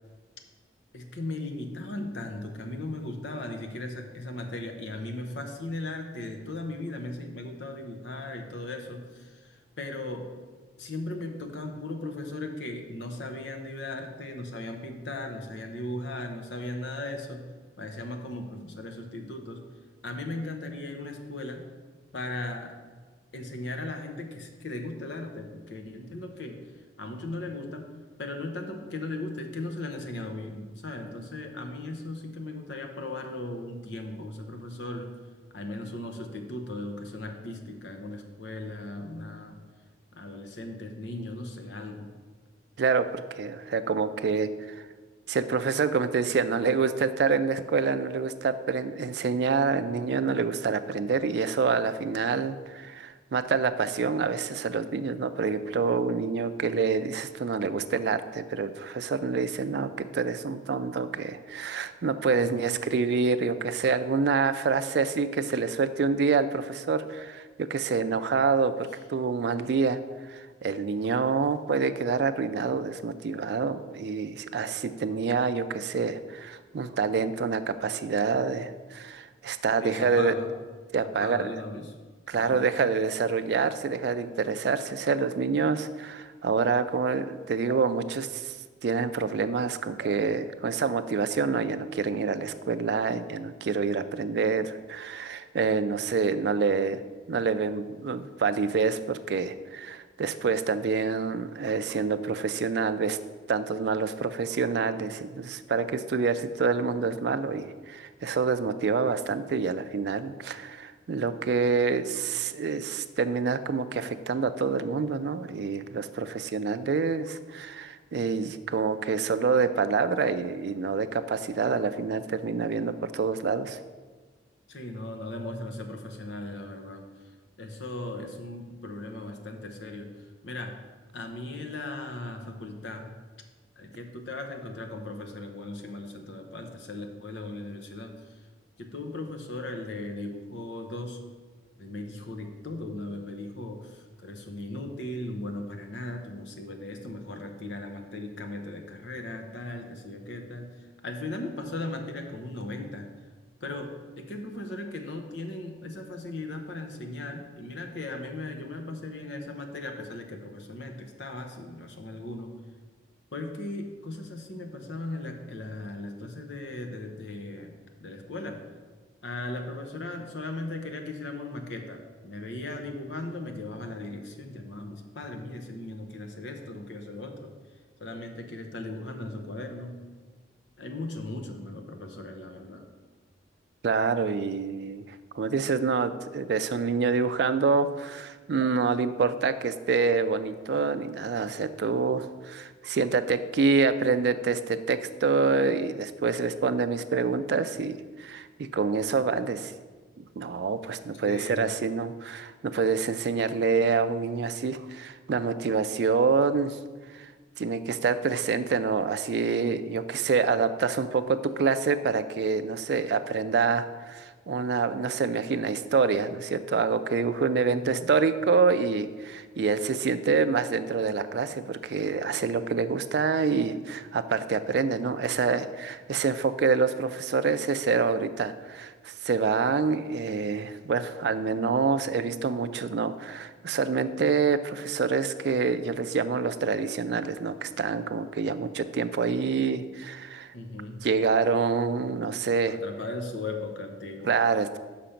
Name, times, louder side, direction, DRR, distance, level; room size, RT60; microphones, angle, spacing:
voice 1, 0.9-10.3 10.8-17.4 17.8-19.7 20.0-21.7 22.1-22.7 23.3-26.6 27.0-27.9 28.2-35.2 35.5-39.6 40.1-42.1 62.3-62.8 79.8-80.5 81.0-81.9 82.3-82.6 124.7-127.1 127.6-130.8 131.1-133.1 133.8-138.4 138.8-141.2 141.8-150.7 151.0-153.1 153.6-162.6 163.3-168.6 169.2-177.5 178.0-180.0 180.8-182.9 201.2-201.7 217.7-218.1 240.5-241.0 242.7-244.3, left 2 dB, 85° left, 5 dB, 0.8 m, -37 dB
voice 2, 42.8-44.8 45.3-70.0 70.3-80.3 80.9-81.5 82.3-88.5 88.8-97.0 97.3-103.2 103.5-123.8 183.8-199.7 200.2-206.8 207.1-207.3 207.6-240.5 241.0-242.8 244.2-244.8, right 5 dB, 65° right, 12 dB, 0.4 m, -27 dB
5.9 x 5.1 x 5.7 m, 1.4 s
head